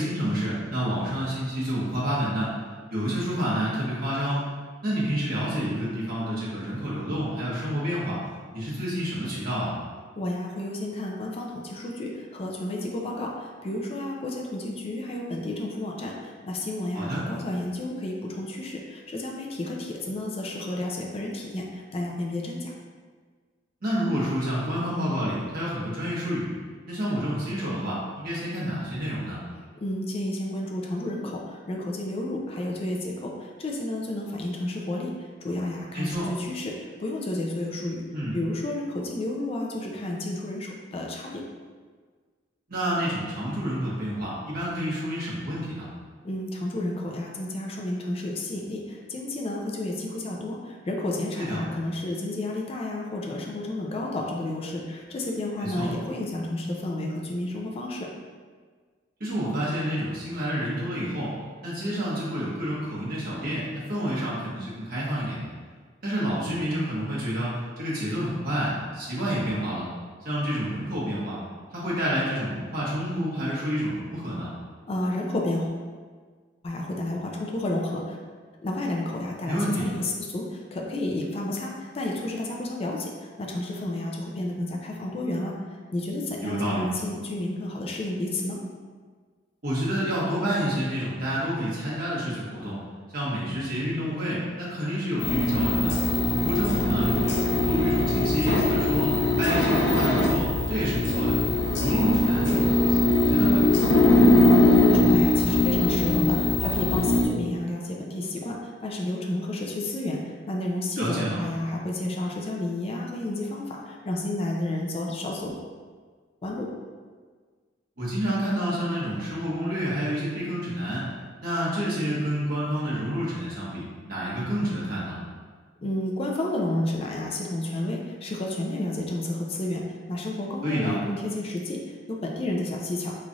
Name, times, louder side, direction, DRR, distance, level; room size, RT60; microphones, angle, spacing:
voice 1, 0.0-2.5 2.9-4.4 4.8-8.2 8.5-9.7 16.9-17.2 23.8-26.5 26.9-29.4 35.9-36.3 38.1-38.3 42.7-45.9 51.4-51.6 55.6-55.9 59.2-61.3 61.6-65.5 66.0-69.8 70.2-71.4 71.7-74.5 79.5-79.9 86.4-86.8 89.6-92.8 93.1-95.9 96.4-99.1 99.4-101.3 101.8-103.9 111.0-111.4 118.0-121.0 121.4-125.2 130.6-130.9, equal, 55° right, -8 dB, 1.2 m, -29 dB
voice 2, 10.2-22.7 29.8-35.1 35.4-36.7 37.0-38.0 38.3-41.4 46.2-58.1 74.9-75.7 76.6-78.2 78.6-85.6 85.9-88.6 104.4-110.2 110.5-115.6 116.4-116.7 125.8-133.1, left 1 dB, 35° left, -1 dB, 0.4 m, -31 dB
sound 1, 95.2-107.3, left 1 dB, 75° left, 0.6 m, -21 dB
3.1 x 2.4 x 3.8 m, 1.5 s
head